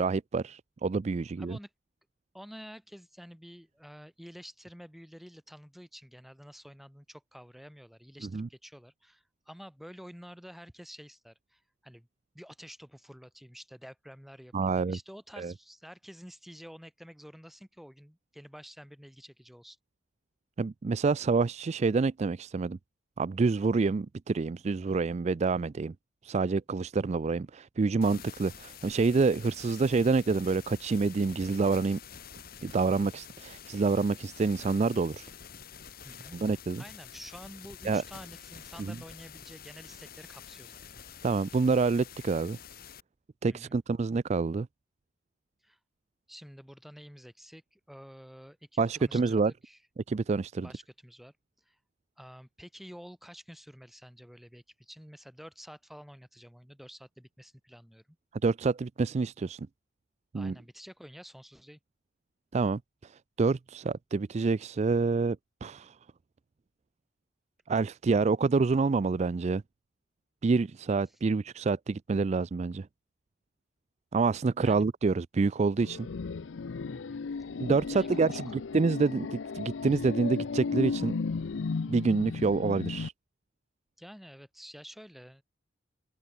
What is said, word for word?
rahip var. O da büyücü gibi. Abi onu, onu herkes yani bir e, iyileştirme büyüleriyle tanıdığı için genelde nasıl oynandığını çok kavrayamıyorlar. İyileştirip Hı-hı. geçiyorlar. Ama böyle oyunlarda herkes şey ister. Hani bir ateş topu fırlatayım işte depremler yapayım. Ha, evet, işte o tarz evet. Herkesin isteyeceği onu eklemek zorundasın ki o gün yeni başlayan birine ilgi çekici olsun. Mesela savaşçı şeyden eklemek istemedim. Abi düz vurayım, bitireyim, düz vurayım ve devam edeyim. Sadece kılıçlarımla vurayım. Büyücü mantıklı. Yani şeyi de hırsızda şeyden ekledim, böyle kaçayım edeyim, gizli davranayım, davranmak gizli davranmak isteyen insanlar da olur. Bundan ekledim. Aynen şu an bu üç ya, tanesi insanların hı. oynayabileceği genel istekleri kapsıyor zaten. Tamam, bunları hallettik abi. Tek Hı-hı. sıkıntımız ne kaldı? Şimdi burada neyimiz eksik? Ee, Baş götümüz var. Ekibi tanıştırdık. Baş götümüz var. Ee, peki yol kaç gün sürmeli sence böyle bir ekip için? Mesela dört saat falan oynatacağım oyunu. dört saatte bitmesini planlıyorum. Ha, dört saatte bitmesini istiyorsun. Aynen hmm. bitecek oyun ya, sonsuz değil. Tamam. dört saatte bitecekse Elf Diyarı o kadar uzun olmamalı bence. Bir saat, bir buçuk saatte gitmeleri lazım bence. Ama aslında krallık yani... diyoruz. Büyük olduğu için. dört saatte gerçi gittiniz, dedi, gittiniz dediğinde gidecekleri için bir günlük yol olabilir. Yani evet. Ya şöyle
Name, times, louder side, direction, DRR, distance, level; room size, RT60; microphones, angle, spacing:
voice 1, 0.0-1.6 8.3-8.5 14.5-15.0 15.4-15.5 20.6-22.8 23.2-25.9 26.2-32.0 32.6-35.3 36.3-36.8 37.8-38.0 38.8-38.9 41.2-42.6 43.4-44.7 48.8-49.5 50.1-50.7 58.4-59.7 60.3-60.5 62.5-63.1 63.4-65.4 65.6-65.9 67.7-69.6 70.4-72.9 74.1-76.1 77.6-81.1 81.9-83.1, right 4 dB, 35° right, 0.3 m, -27 dB
voice 2, 1.4-1.7 2.3-12.1 12.3-19.8 36.0-41.0 43.4-43.8 45.6-45.8 46.3-49.8 50.6-51.3 51.6-51.8 52.2-58.0 60.3-61.8 71.1-71.2 74.6-74.9 76.9-77.3 77.9-78.5 84.0-85.4, equal, ahead, 3.1 m, -49 dB
Fuzzy static noise., 28.0-43.0, left 7 dB, 50° left, 1.8 m, -48 dB
sound 1, 75.8-83.1, left 4 dB, 70° left, 0.5 m, -35 dB
open air
head